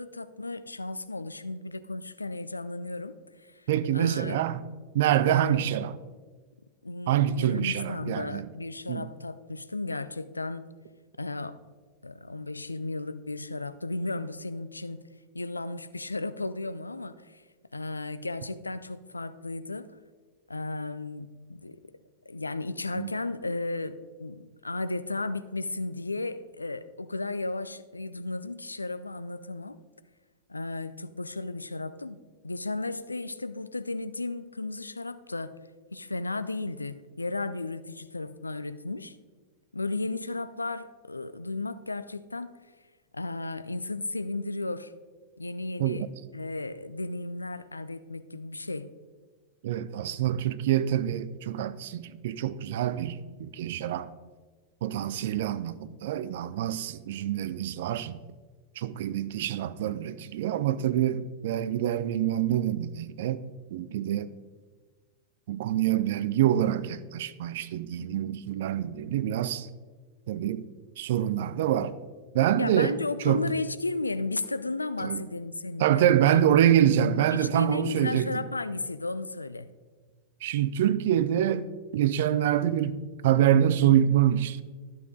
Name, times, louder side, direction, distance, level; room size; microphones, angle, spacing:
voice 1, 0.0-3.2 3.4-3.7 3.9-4.4 5.2-5.6 6.8-10.7 11.2-11.6 12.0-15.0 15.3-17.4 17.7-19.9 20.5-21.8 22.3-29.8 30.5-32.2 32.4-35.5 35.9-39.2 39.7-42.5 43.1-44.9 45.4-46.1 46.3-48.9 72.6-76.1 76.3-76.5 77.3-79.7, left 2 dB, 80° left, 0.3 m, -34 dB
voice 2, 3.7-4.6 4.9-5.9 7.1-8.5 8.9-9.1 22.9-23.1 45.8-46.1 49.6-54.1 54.8-58.2 58.8-63.4 63.7-64.3 65.5-69.7 70.3-70.7 71.0-71.9 72.3-73.0 73.2-73.5 75.0-75.3 75.8-78.3 80.4-81.7 81.9-83.0 83.2-84.6, right 11 dB, 55° right, 0.4 m, -26 dB
11.5 x 5.9 x 3.8 m
figure-of-eight pair, 90°, 0 cm